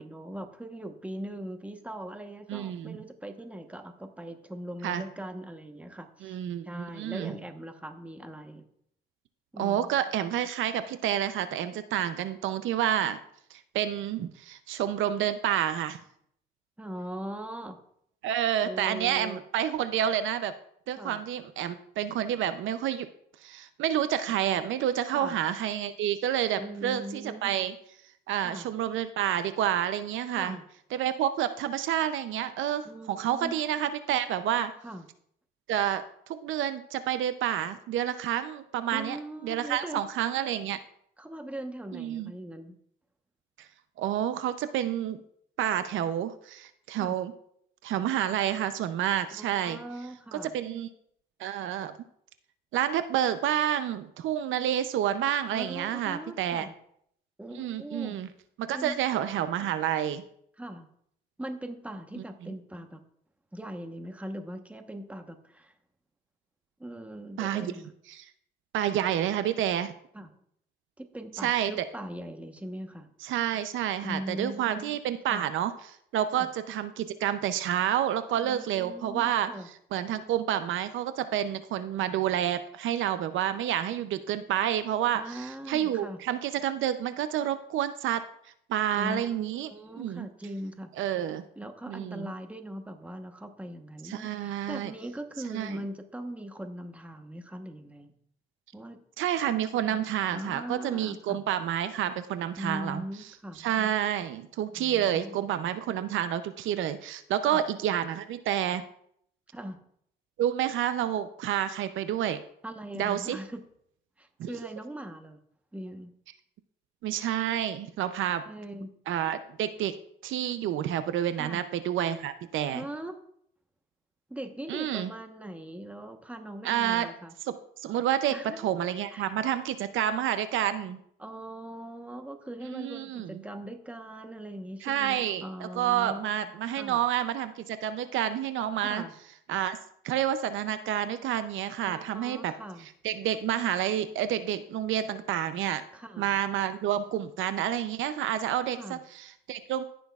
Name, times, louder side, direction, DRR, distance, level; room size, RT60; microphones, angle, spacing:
voice 1, 0.0-6.4 6.6-8.6 9.5-9.9 16.8-17.8 18.6-19.4 21.0-21.2 25.1-25.4 26.6-27.6 28.4-28.7 30.3-30.6 32.8-33.5 34.8-35.1 38.9-40.0 41.2-42.8 47.0-47.2 49.3-50.6 55.5-56.7 57.4-58.2 58.7-59.0 60.6-60.9 61.4-63.0 63.5-65.7 66.8-67.9 70.1-70.4 71.0-73.1 74.0-75.0 75.3-75.4 76.3-76.5 78.4-79.7 85.1-86.2 89.0-90.9 91.6-98.1 98.7-99.0 100.3-101.4 102.6-103.9 104.7-105.4 107.4-107.6 109.5-109.8 112.6-113.6 114.2-115.4 115.7-116.1 118.5-118.9 121.4-121.6 122.7-123.2 124.3-127.3 128.3-128.7 129.1-129.3 131.2-136.3 136.8-137.0 138.8-139.1 141.8-142.9 145.9-146.3 148.8-149.0, right 1 dB, 5° right, 6 dB, 1.0 m, -40 dB
voice 2, 2.5-3.0 4.8-5.0 6.2-7.4 9.6-13.2 13.5-16.0 18.2-20.5 20.9-23.1 23.4-27.7 28.3-30.6 30.9-34.7 35.7-39.2 39.4-40.8 41.9-42.3 44.0-45.2 45.6-47.3 47.8-49.8 50.3-50.9 51.4-51.9 52.7-56.7 57.5-58.3 58.6-60.2 62.2-62.5 67.4-67.7 68.2-68.3 68.7-69.9 71.4-71.8 73.2-75.7 76.1-79.5 79.9-88.2 88.7-89.7 90.0-90.3 91.0-91.4 91.9-92.3 94.0-94.9 95.5-95.8 99.2-103.0 103.6-108.8 110.4-112.4 113.0-113.4 114.4-114.5 117.0-118.4 119.1-119.9 120.2-122.8 124.7-125.1 126.6-127.1 127.4-127.6 127.8-131.0 132.7-133.4 134.8-139.0 139.5-139.8 140.0-142.5 142.8-145.8 146.2-149.8, right 11 dB, 80° right, 11 dB, 0.6 m, -29 dB
15.0 x 6.2 x 2.4 m, 0.69 s
cardioid pair, 90°, 20 cm